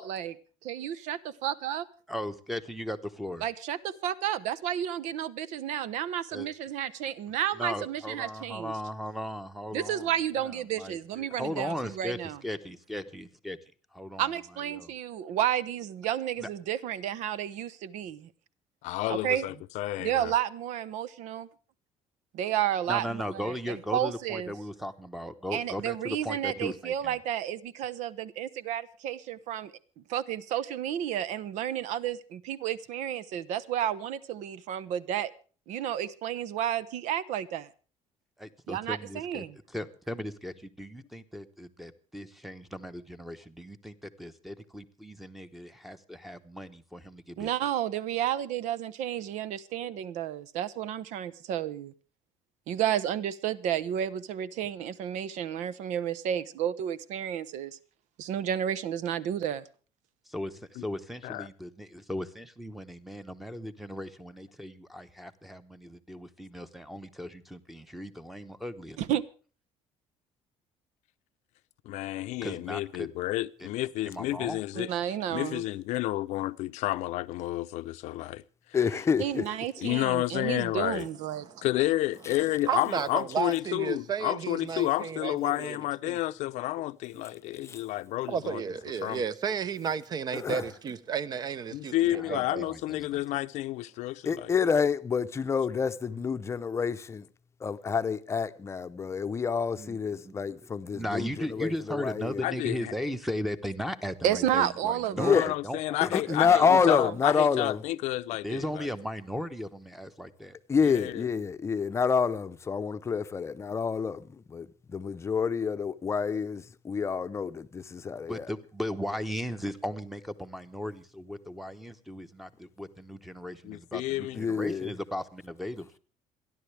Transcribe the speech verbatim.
Like, can you shut the fuck up? Oh, Sketchy, you got the floor. Like, shut the fuck up. That's why you don't get no bitches now. Now my submissions had changed. Now no, my submission has changed. Hold on, hold on, hold this on. This is why you don't get bitches. Like, let me run it down on, to you right sketchy, now. Sketchy, sketchy, sketchy. Hold on. I'm explaining to you why these young niggas nah. is different than how they used to be. All okay? Of us are the same. They're man. a lot more emotional. They are a lot. No, no, no. Go to your, go to the point that we was talking about. Go, and go the reason the that, that they feel making. like that is because of the instant gratification from fucking social media and learning others people experiences. That's where I wanted to lead from, but that you know explains why he act like that. Hey, so Y'all not the same. This, tell, tell me this, Sketchy. Do you think that that this changed no matter the generation? Do you think that the aesthetically pleasing nigga has to have money for him to get? No, the reality doesn't change. The understanding does. That's what I'm trying to tell you. You guys understood that. You were able to retain information, learn from your mistakes, go through experiences. This new generation does not do that. So it's so essentially the so essentially when a man, no matter the generation, when they tell you I have to have money to deal with females, that only tells you two things: you're either lame or ugly. Man, he ain't Memphis, bro. It, it, Memphis, Memphis, in, nah, you know. Memphis in general going through trauma like a motherfucker. So like. He's nineteen. You know what I'm saying? Like, cause every, every, I'm, I'm, I'm twenty-two. I'm twenty-two. I'm still a Y N my damn self, and I don't think like that. It's just like, bro, just going yeah, yeah, trauma. yeah. Saying he nineteen ain't that excuse. Ain't ain't an excuse. You feel me? Like I know some niggas that's nineteen with structure. It, like, it ain't, but you know that's the new generation of how they act now, bro. And we all see this like from this. Nah, you just, you just heard another nigga his age say that they not acting. It's like not that. all like, of them. You know what I'm saying? I hate, not I hate all of them. Not all of them. Think of like There's this, only like, a minority of them that act like that. Yeah, yeah, yeah. Not all of them. So I want to clarify that. Not all of them, but the majority of the Y Ns, we all know that this is how they but act. The, but Y Ns is only make up a minority. So what the Y Ns do is not the, what the new generation is about. The new generation yeah. is about some innovative.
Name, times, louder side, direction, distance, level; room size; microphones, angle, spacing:
voice 1, 0.0-0.3 0.7-1.8 3.4-8.7 9.7-12.4 14.2-18.3 19.1-19.4 20.0-21.4 22.3-24.5 25.5-29.7 30.1-35.3 35.7-37.7 38.7-39.5 47.4-51.9 52.7-57.8 58.2-59.6 69.0-69.2 74.7-75.6 79.2-81.5 104.2-105.4 106.4-107.1, right 10 dB, 75° right, 1.0 m, -31 dB
voice 2, 2.1-3.5 6.3-6.5 7.5-13.6 13.9-14.3 14.7-14.9 16.4-16.5 22.9-27.2 38.4-47.5 60.3-69.2 72.4-73.1 73.6-74.6 92.1-93.2 99.8-100.3 100.9-106.5 108.4-110.6 118.1-126.0, equal, ahead, 1.0 m, -37 dB
voice 3, 18.8-20.3 60.8-60.9 61.2-61.5 71.9-74.9 75.3-78.4 79.8-81.1 81.6-88.6 89.0-89.2 91.7-94.5 102.4-102.9 105.2-108.9 110.8-111.3 123.6-124.5, left 16 dB, 70° left, 0.6 m, -30 dB
voice 4, 78.7-79.4 87.7-87.8 90.3-90.6 94.2-97.3 97.6-102.4 105.2-105.5 106.0-107.8 110.7-118.5 124.3-124.9, left 6 dB, 20° left, 0.7 m, -28 dB
voice 5, 82.7-85.8 86.0-86.2 88.3-92.7, right 7 dB, 35° right, 0.8 m, -33 dB
27.5 x 11.0 x 3.3 m
cardioid pair, 155°, 12 cm